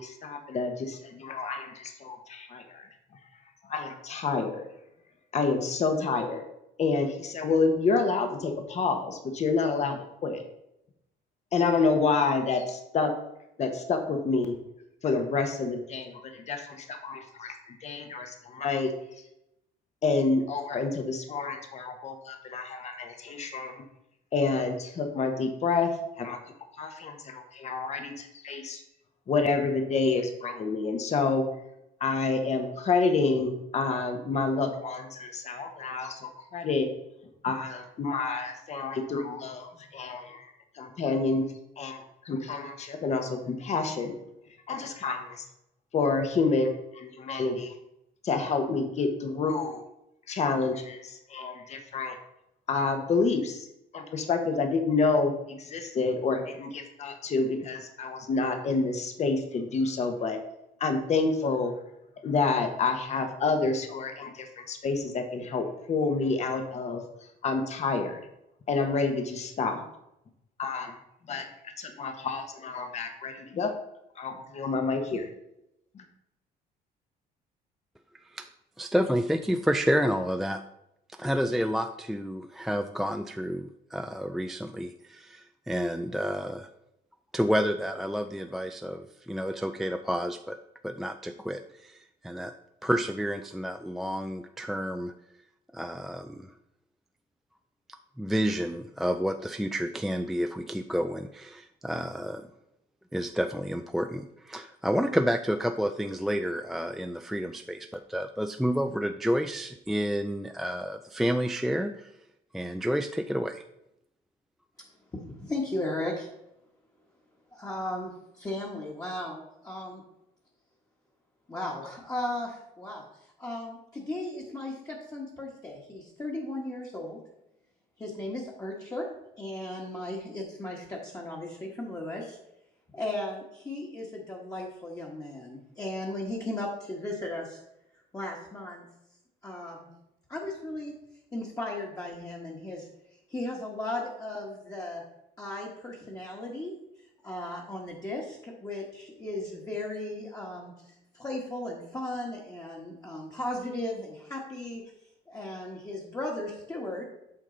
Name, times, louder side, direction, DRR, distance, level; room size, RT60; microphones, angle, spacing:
voice 1, 0.0-2.9 3.6-4.7 5.3-6.4 6.8-10.4 11.5-13.1 13.6-14.5 15.0-18.9 20.0-23.8 24.3-25.9 26.2-26.4 26.8-28.8 29.3-31.4 32.0-36.9 37.4-41.5 41.8-44.2 44.7-45.4 45.9-47.7 48.2-49.8 50.3-52.2 52.7-53.7 53.9-60.4 60.8-61.7 62.2-67.0 67.4-68.2 68.7-69.8 70.6-70.9 71.3-73.7 74.2-75.3 75.9-76.0, left 4 dB, 40° left, 6 dB, 1.0 m, -28 dB
voice 2, 78.8-80.6 81.2-86.7 87.3-90.6 90.8-92.5 92.8-95.1 95.7-96.5 97.9-102.4 103.1-112.1 112.5-113.6, equal, ahead, 7 dB, 0.3 m, -30 dB
voice 3, 115.1-116.3 117.5-120.0 121.5-127.2 128.0-129.1 129.4-132.4 132.9-137.6 138.1-138.8 139.4-139.9 140.3-140.9 141.3-142.9 143.3-145.0 145.4-146.7 147.2-154.8 155.3-157.1, left 1 dB, 20° left, -3 dB, 1.4 m, -36 dB
8.3 x 5.3 x 3.9 m, 0.85 s
cardioid pair, 110°, 17 cm